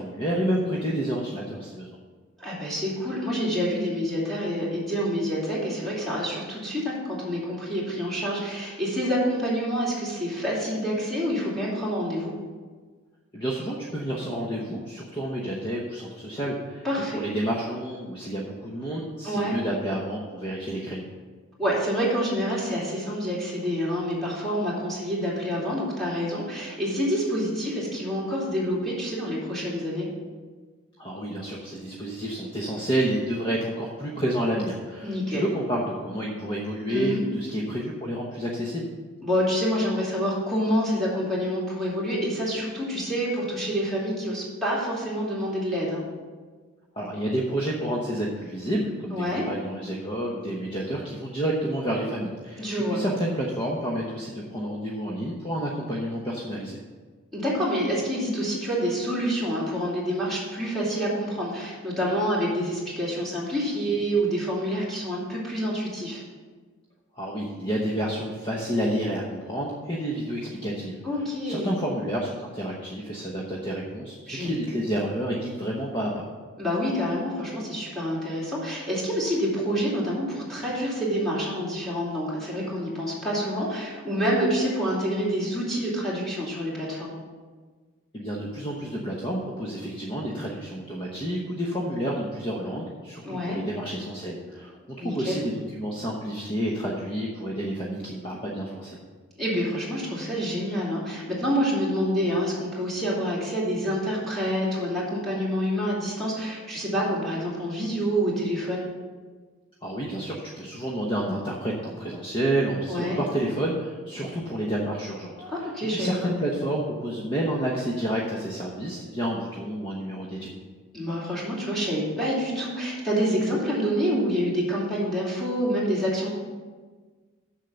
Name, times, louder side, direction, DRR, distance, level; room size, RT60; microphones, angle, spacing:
voice 1, 0.0-2.0 13.3-21.1 31.0-38.9 46.9-56.8 67.2-71.0 71.4-76.2 88.1-99.0 109.8-120.5, right 1 dB, 20° left, -3 dB, 0.9 m, -29 dB
voice 2, 2.4-12.3 16.8-17.2 19.2-19.6 21.6-30.1 35.0-35.4 36.9-37.2 39.2-46.0 49.1-49.4 52.6-53.0 57.3-66.2 71.0-71.7 74.3-74.6 76.6-87.2 93.2-93.6 95.0-95.4 99.4-108.9 112.9-113.2 115.4-116.3 120.9-126.3, equal, ahead, -7 dB, 2.6 m, -27 dB
7.4 x 6.5 x 6.8 m, 1.4 s
head